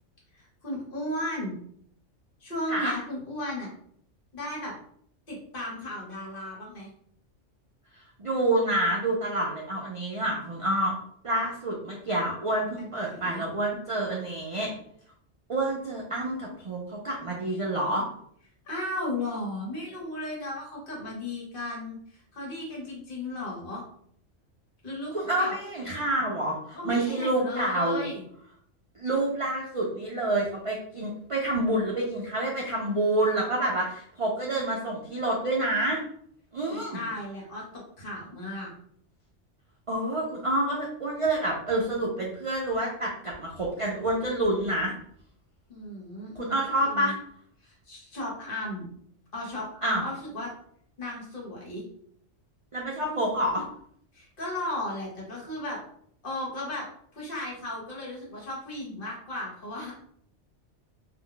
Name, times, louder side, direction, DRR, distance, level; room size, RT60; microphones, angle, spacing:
voice 1, 0.3-1.5 2.4-3.7 4.3-4.7 5.3-6.9 12.8-13.4 18.6-23.8 24.8-25.6 26.7-28.2 36.7-38.7 45.7-47.1 47.6-48.9 49.3-50.5 51.0-51.8 54.1-55.8 56.2-56.8 57.1-60.0, left 1 dB, 50° left, -4 dB, 1.1 m, -35 dB
voice 2, 8.2-10.9 11.2-14.7 15.5-18.0 25.1-28.1 29.0-36.0 36.5-37.0 39.9-44.9 46.4-47.2 49.8-50.0 52.7-53.6, right 1 dB, 50° right, -3 dB, 0.4 m, -28 dB
2.5 x 2.1 x 3.8 m, 0.65 s
omnidirectional pair, 1.2 m